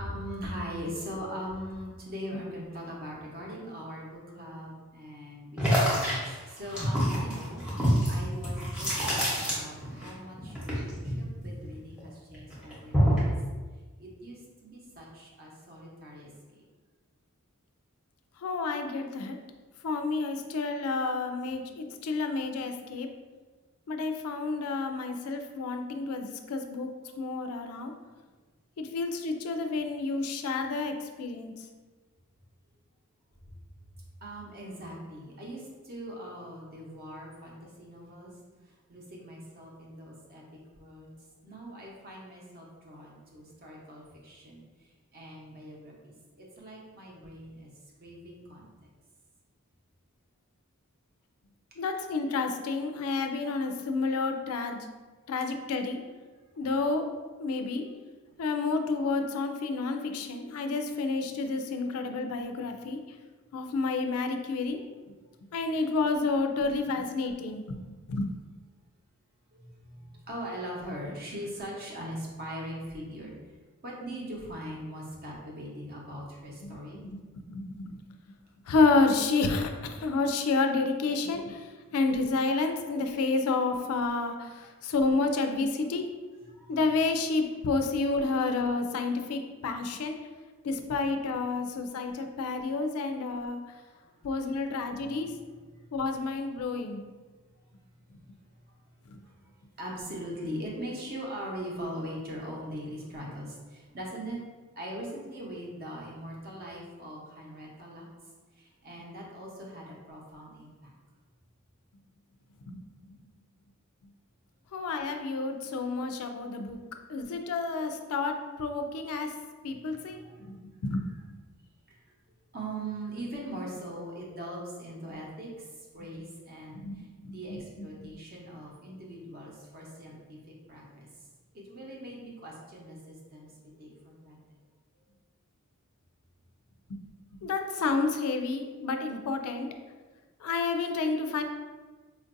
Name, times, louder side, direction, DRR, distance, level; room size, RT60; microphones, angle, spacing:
voice 1, 0.0-13.3 14.0-16.6 34.2-38.3 38.9-40.4 40.7-41.1 41.4-44.6 45.1-47.7 48.0-48.7 62.3-62.4 69.5-73.3 73.8-77.0 86.4-86.8 93.9-94.1 94.9-95.9 96.6-96.7 99.2-99.3 99.8-104.4 104.8-108.1 108.6-110.9 119.7-120.8 121.9-122.0 122.5-130.4 130.7-131.1 131.6-134.4, equal, 45° right, -3 dB, 0.8 m, -41 dB
sound 1, 5.6-10.1 10.3-12.0 12.3-13.3, equal, 5° right, 0.8 m, -27 dB
voice 2, 18.4-19.4 19.8-23.1 23.9-26.9 27.2-27.9 28.8-31.5 51.8-54.8 55.3-56.0 56.6-57.1 57.4-57.8 58.4-63.0 63.5-64.8 65.5-67.8 68.1-68.3 76.6-78.1 78.7-81.7 81.9-86.0 86.7-90.2 90.6-93.6 94.2-95.3 95.9-97.0 99.1-99.2 112.7-112.8 114.7-116.8 117.1-119.3 119.6-121.0 126.7-127.6 128.0-128.1 136.9-137.0 137.4-139.7 140.4-141.4, left 3 dB, 85° left, 6 dB, 0.4 m, -30 dB
4.4 x 2.5 x 2.5 m, 1.3 s
head